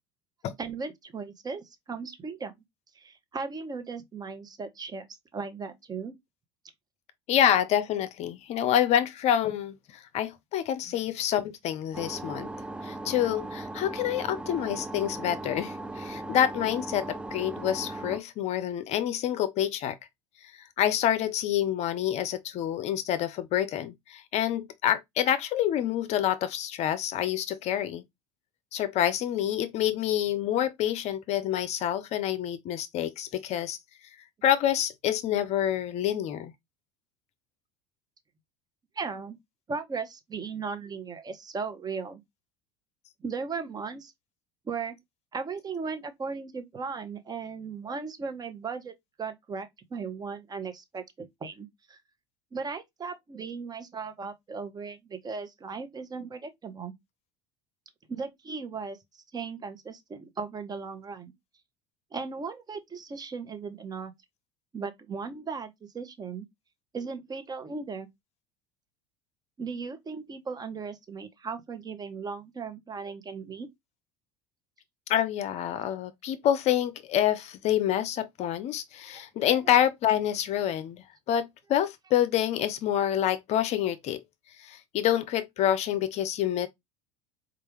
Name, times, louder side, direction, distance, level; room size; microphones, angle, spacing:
voice 1, 0.6-2.5 2.9-5.1 5.3-6.2 10.9-11.0 38.9-39.4 39.7-42.2 43.2-44.1 44.6-45.0 45.3-52.0 52.5-56.9 58.1-59.0 59.3-61.3 62.1-64.1 64.7-66.5 66.9-68.1 69.6-73.7 79.1-79.2, right 5 dB, 25° right, 0.9 m, -37 dB
voice 2, 7.3-12.5 12.8-19.9 20.8-28.0 28.7-33.8 34.4-36.5 75.1-84.2 84.6-86.7, left 11 dB, 45° left, 0.6 m, -27 dB
sound 1, 11.9-18.2, right 2 dB, 5° right, 0.4 m, -38 dB
4.6 x 2.5 x 3.0 m
hypercardioid pair, 70°, 15 cm